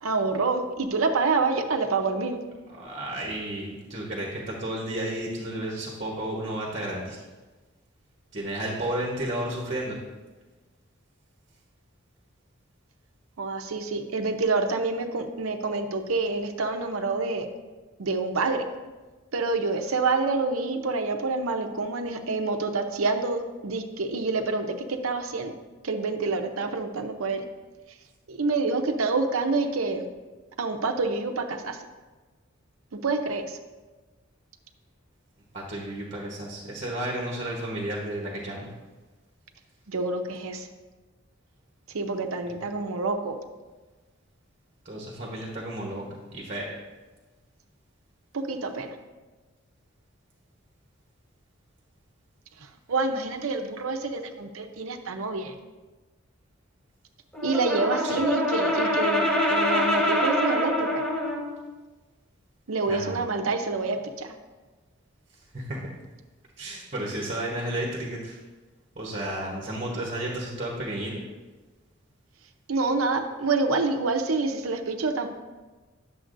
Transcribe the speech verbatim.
ahorró y tú la pagabas, yo no le pago el mío. Ay, ¿tú crees que está todo el día ahí? ¿Tú no ves esos pocos uno bata gratis? Tienes al pobre ventilador sufriendo. O así, sí. El ventilador también me, co- me comentó que él estaba enamorado de, de un bagre. Pero yo ese bagre lo vi por allá por el malecón maneja- eh, mototaxiando, disque, y yo le pregunté que qué estaba haciendo, que el ventilador estaba preguntando por él. Y me dijo que estaba buscando y que a un pato yo iba para casarse. ¿Tú puedes creer eso? Pato Yuyu para que esas. Ese vago no será el familiar de la que llama. Yo creo que es ese. Sí, porque también está como loco. Toda esa familia está como loca y fea. Poquito apenas. O imagínate que el burro ese que te conté tiene hasta novia. Y la lleva así de que, que, que como la tiene frenética. Le voy a hacer una Ajá. maldad y se lo voy a pichar. Pero si esa vaina es eléctrica. O sea, esa moto, esa llanta son todas pequeñitas. No, nada. Bueno, igual, igual si, si se les pichó,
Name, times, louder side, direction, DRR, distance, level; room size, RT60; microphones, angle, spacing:
voice 1, 0.0-2.4 13.4-17.5 18.0-18.6 19.3-25.5 25.8-27.4 28.3-30.0 30.6-31.8 32.9-33.6 39.9-40.7 41.9-43.4 48.3-48.9 52.9-55.5 57.4-61.0 62.7-64.3 72.7-75.3, right 3 dB, 80° right, 6 dB, 0.7 m, -27 dB
voice 2, 2.7-7.2 8.3-10.0 35.5-38.7 42.5-42.6 44.8-46.7 58.0-58.2 62.8-63.2 65.5-65.8 66.6-68.4 68.9-71.2, right 1 dB, 35° right, -2 dB, 1.1 m, -32 dB
Brass instrument, 57.3-61.5, left 1 dB, 5° left, 0.8 m, -25 dB
10.5 x 7.0 x 2.6 m, 1.3 s
head